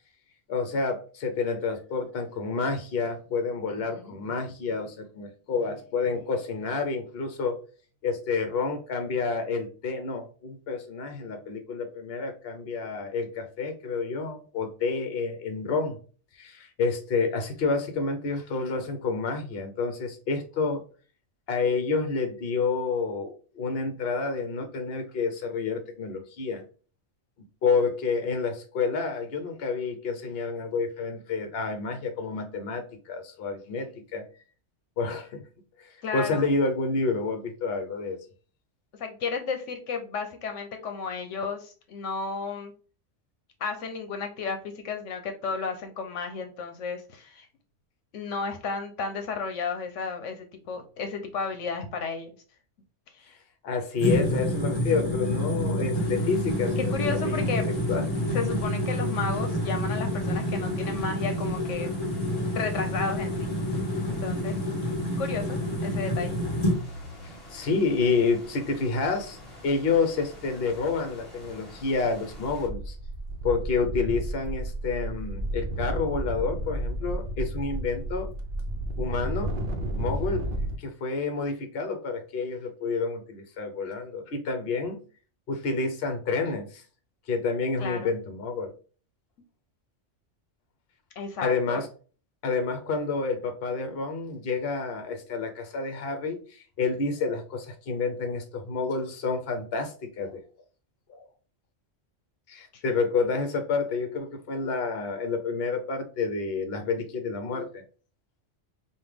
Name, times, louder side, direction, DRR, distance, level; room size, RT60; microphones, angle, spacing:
voice 1, 0.5-7.6 8.0-16.0 16.4-20.8 21.5-26.6 27.6-34.3 35.0-35.4 35.8-38.2 53.6-58.1 67.2-69.4 69.6-72.9 73.4-78.3 79.0-79.6 80.0-80.4 80.8-85.0 85.5-86.8 87.3-88.7 91.4-91.9 92.4-100.4 101.1-101.2 102.5-107.8, left 4 dB, 55° left, 6 dB, 1.0 m, -29 dB
voice 2, 3.7-4.1 36.0-36.5 39.0-42.7 43.6-47.5 48.1-52.4 53.1-53.4 56.9-57.6 58.3-61.9 62.5-63.5 64.2-64.5 65.2-66.4 87.8-88.1 91.2-91.8 102.7-102.8, left 5 dB, 80° left, 6 dB, 1.0 m, -33 dB
sound 1, 54.0-66.8, equal, 25° left, 1.3 m, -28 dB
sound 2, 55.9-72.7, left 1 dB, ahead, 1.3 m, -46 dB
sound 3, 71.8-72.0 72.3-80.8, right 1 dB, 55° right, 0.8 m, -32 dB
5.4 x 2.3 x 3.3 m, 0.38 s
omnidirectional pair, 1.2 m